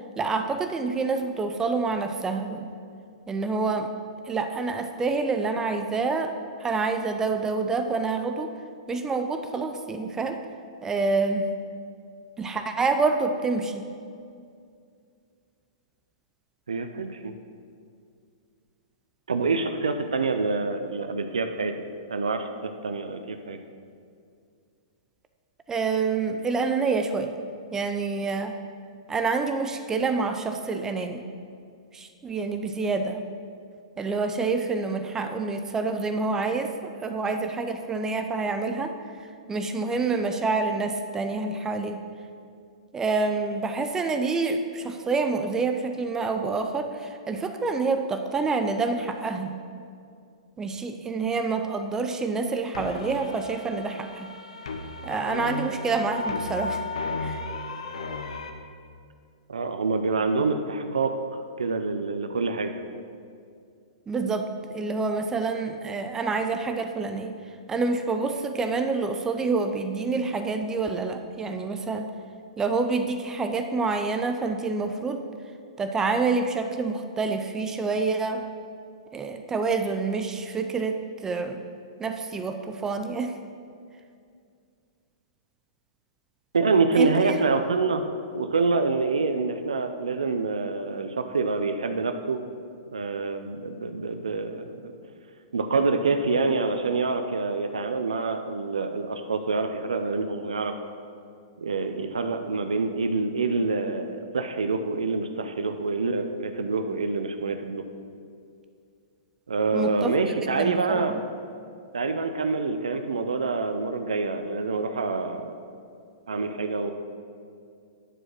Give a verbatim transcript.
لا، اعتقد ان في ناس بتوصله مع نفسها، ان هو لا انا استاهل اللي انا عايزاه، انا عايزه ده وده وده فانا هاخده، مش موجود خلاص يعني، فاهم؟ آه الحياه برضو بتمشي. هي بتمشي. طب وايه الشخصيات التانية اللي اللي قابلتيها في حياتك؟ انواع الشخصيات التانية اللي قابلتيها في حياتك؟ آم، الانانيه شويه يعني. آه، انا عندي مشكله مع الشخص الاناني، ش- يعني بزياده، اللي هو شايف انه من حقه انه يتصرف زي ما هو عايز، هو عايز الحاجه الفلانيه فهيعملها، مش مهم مشاعر الناس التانية اللي حواليه. أم، بحس ان دي شخصية مؤذية بشكل ما او باخر. الفكرة ان هي بتقتنع ان ده من حقها، ماشي، ان هي ما تقدرش الناس اللي حواليها فشايفة ان ده حقها. أه، انا عندي مشكلة معاهم بصراحة. اه، هما بيبقى عندهم استحقاق كده لل- لكل حاجة. بالظبط، اللي هو مثلا أه، انا عايزة الحاجة الفلانية، انا مش ببص كمان اللي قصادي هو بيديني الحاجات دي ولا لا. يعني مثلا لو هو بيديكي حاجات معينة فانتي المفروض تتعاملي بشكل مختلف فيه شوية. آه، توازن، مش فكرة آه، نفسي والطوفان يعني. يعني في انت النهاية انت احنا وصلنا وصلنا ان ايه، ان احنا لازم آه، الشخص يبقى بيحب نفسه آه، ب- ب- ب- بقدر كافي، يعني علشان يعرف ي- يتعامل مع ال- الاشخاص، ويعرف يفرق ما بينهم، ويعرف ي- يفرق ما بين ايه ال- ايه الصحي له، وايه اللي مش صحي له، وايه اللي مناسب له، وايه اللي مش مناسب له. آه متفقة ماشي، تعالي جدا بقى بصراحة. تعالي بقى نكمل الكلام في الموضوع ده المرة الجاية. انا لازم اروح أ- اعمل حاجة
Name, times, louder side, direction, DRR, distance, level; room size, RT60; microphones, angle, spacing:
voice 1, 0.2-2.7 3.3-3.9 4.2-6.3 6.6-8.5 8.9-10.4 10.8-11.5 12.4-13.8 25.7-27.4 27.7-28.6 29.1-31.2 31.9-33.2 34.0-38.9 39.5-42.0 42.9-49.5 50.6-54.3 55.0-56.8 57.2-57.4 64.1-67.4 67.7-72.1 72.6-75.2 75.8-78.5 79.1-81.6 82.0-83.4 87.0-87.4 109.7-111.2, right 4 dB, 15° right, 7 dB, 0.5 m, -27 dB
voice 2, 16.7-17.3 19.3-21.7 22.1-23.6 59.5-62.7 86.5-88.0 88.3-92.4 92.9-94.9 95.5-100.8 101.6-107.9 109.5-111.2 111.9-115.6 116.3-116.9, right 4 dB, 85° right, 7 dB, 0.6 m, -26 dB
sound 1, 52.7-58.5, left 3 dB, 80° left, 0.8 m, -34 dB
9.8 x 4.9 x 6.0 m, 2.3 s
hypercardioid pair, 120°, 3 cm